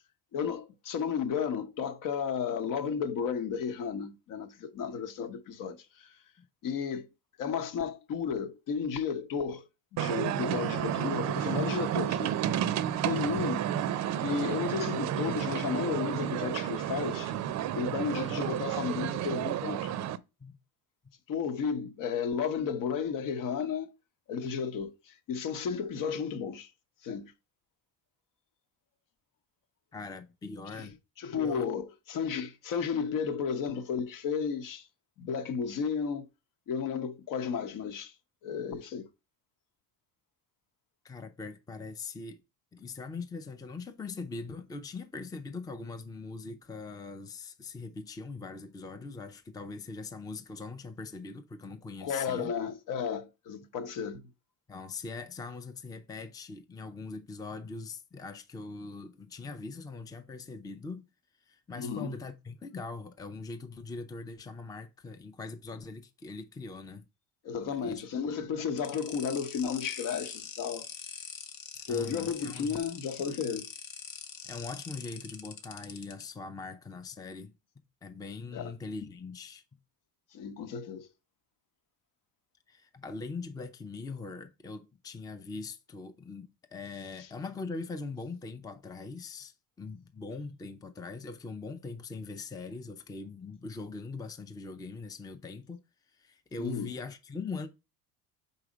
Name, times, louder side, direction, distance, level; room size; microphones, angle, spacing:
voice 1, 0.3-6.2 6.6-7.1 7.4-9.6 9.9-12.3 13.0-13.7 14.1-17.3 17.7-19.9 21.3-23.9 24.3-26.7 27.0-27.3 30.7-30.9 31.2-34.9 35.2-36.3 36.7-38.1 38.4-39.1 52.0-54.3 61.8-62.1 67.4-70.9 71.9-73.7 78.5-78.7 80.3-81.1 96.6-96.9, left 6 dB, 60° left, 1.0 m, -33 dB
sound 1, 10.0-20.2, right 10 dB, 50° right, 0.5 m, -31 dB
voice 2, 29.9-30.9 31.3-31.7 41.0-42.4 42.7-52.5 54.7-61.0 61.5-67.1 67.8-68.4 71.7-72.8 74.4-77.5 78.0-79.6 82.7-95.8 96.1-97.7, left 4 dB, 10° left, 0.5 m, -41 dB
sound 2, 68.8-76.2, left 7 dB, 75° left, 1.4 m, -43 dB
4.8 x 4.1 x 5.0 m
cardioid pair, 105°, 37 cm